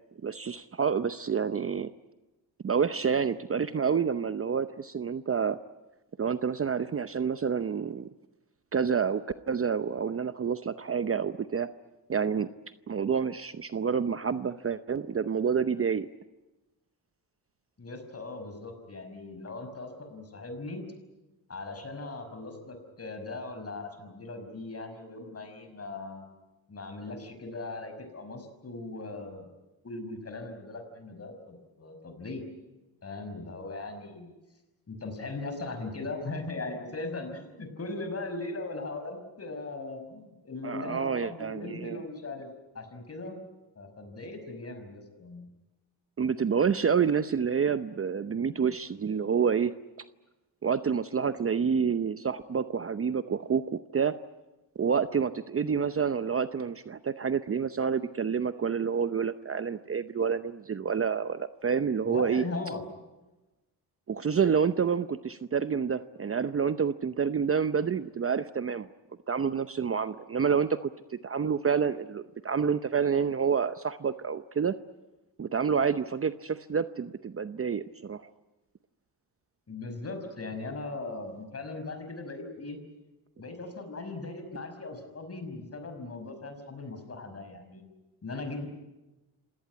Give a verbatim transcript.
بس صحاب بس يعني تبقى وحشة، يعني بتبقى رخمة قوي لما اللي هو تحس ان انت، لو انت مثلا عارفني عشان مثلا كذا او كذا، او ان انا اخلص لك حاجة او بتاع، يعني الموضوع مش مش مجرد محبة، فاهم؟ ده الموضوع ده بيضايق. يا اسطى اه بالظبط، يعني لو انت اصلا مصاحبني علشان اخلص لك ده ولا علشان ادي لك دي، يعني ويوم ما ايه ما ما اعملكش كده على كده قمصت و... وال- والكلام اللي بالك منه ده، طب طب ليه؟ فاهم اللي هو يعني انت مصاحبني اصلا عشان كده يعني اساسا كل بقى الليله والحوارات آه، اللي احنا اه صحاب وبننزل يعني ومش عارف عشان كده. ف- فاتضايقت جامد يا اسطى. بتبقى وحشة قوي الناس اللي هي ب- بميت وش دي، اللي هو ايه، وقت المصلحة تلاقيه صاحبك وحبيبك واخوك وبتاع، ووقت ما تتقضي مثلا، ولا وقت ما مش محتاج حاجة، تلاقيه مثلا ولا بيكلمك، ولا اللي هو بيقولك تعالى نتقابل، ولا ننزل، ولا ولا فاهم اللي هو ولا ايه. يعني هو وخصوصا لو انت بقى ما كنتش مترجم ده، يعني عارف لو انت كنت مترجم ده من بدري بتبقى عارف تمامه وبتعامله بنفس المعاملة، انما لو انت كنت بتتعامله فعلا، اللي بتعامله انت فعلا يعني ان هو صاحبك او كده، وبتعامله عادي، وفجأة اكتشفت ده، بت- بتبقى اتضايق بصراحة. بالظبط، يعني انا فعلا بعد كده بقيت ايه، بقيت اصلا بقلل دايره معارفي او صحابي بسبب موضوع فاهم صحاب المصلحه ده، يعني ان انا جيت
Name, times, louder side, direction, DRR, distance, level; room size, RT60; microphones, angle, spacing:
voice 1, 0.2-1.9 2.6-5.6 6.2-8.1 8.7-11.7 12.1-12.5 12.9-16.1 40.6-42.0 46.2-49.7 50.6-54.1 54.8-62.4 64.1-68.9 69.3-74.7 75.4-78.3, right 6 dB, 30° right, 12 dB, 0.8 m, -28 dB
voice 2, 17.8-20.8 21.5-26.3 26.7-29.5 29.8-32.4 33.0-34.3 34.9-42.5 42.7-43.4 43.8-45.5 62.0-62.8 79.7-82.8 83.4-87.8 88.2-88.7, left 3 dB, 35° left, 7 dB, 5.7 m, -39 dB
27.0 x 17.5 x 9.6 m, 1.1 s
cardioid pair, 90°, 43 cm